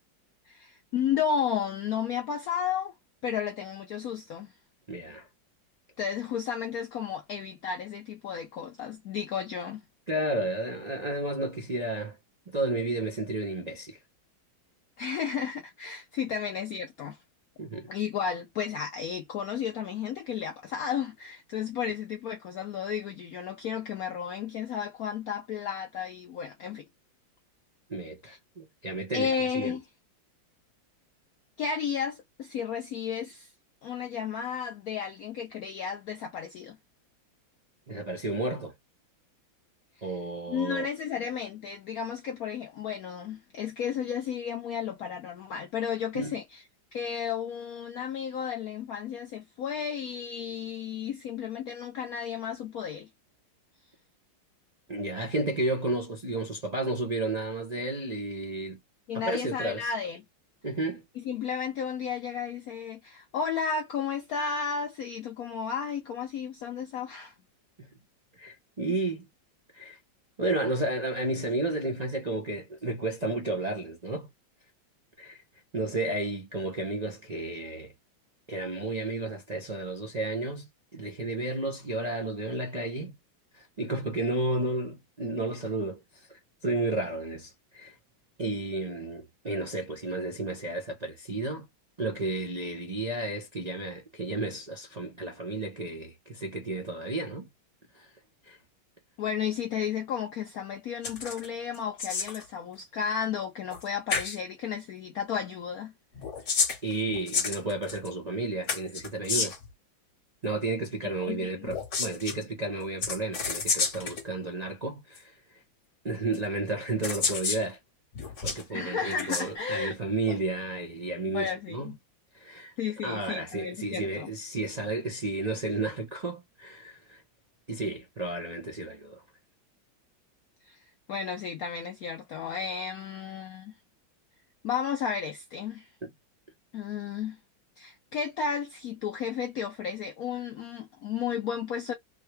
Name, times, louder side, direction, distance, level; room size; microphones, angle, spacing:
voice 1, 0.5-2.9 3.2-4.5 6.0-9.8 15.0-17.2 17.9-26.8 28.2-28.4 29.1-29.8 31.6-33.5 33.8-36.8 40.5-46.6 46.9-53.1 59.1-60.2 61.2-67.3 99.2-105.9 111.0-111.7 118.7-119.9 120.3-120.4 121.3-122.0 122.8-124.3 130.7-130.8 131.1-133.7 134.6-135.9 136.7-137.4 137.8-141.9, left 7 dB, 80° left, 0.8 m, -33 dB
voice 2, 4.9-5.3 10.1-12.2 12.5-14.0 17.6-17.9 27.9-29.8 37.9-38.7 40.0-40.9 46.1-46.4 54.9-58.8 59.1-59.9 60.6-61.0 67.8-67.9 68.4-69.2 69.7-70.0 70.4-74.3 75.2-75.4 75.7-77.9 78.5-83.2 83.5-86.3 86.6-87.9 88.4-91.7 92.0-97.5 97.9-98.1 98.4-98.6 106.8-109.6 110.4-115.4 116.0-117.8 118.4-121.9 122.3-122.7 123.0-127.2 127.7-129.2 136.0-136.1, right 2 dB, 70° right, 0.3 m, -32 dB
sound 1, 101.0-101.5 101.7-102.4 103.7-103.8 104.1-104.4 106.1-108.1 108.7-109.7 111.7-112.4 113.0-114.2 115.2-115.3 116.3-116.4 117.0-117.6 118.1-118.6 119.1-119.5, left 4 dB, 45° left, 1.1 m, -30 dB
3.6 x 2.2 x 3.2 m
omnidirectional pair, 2.2 m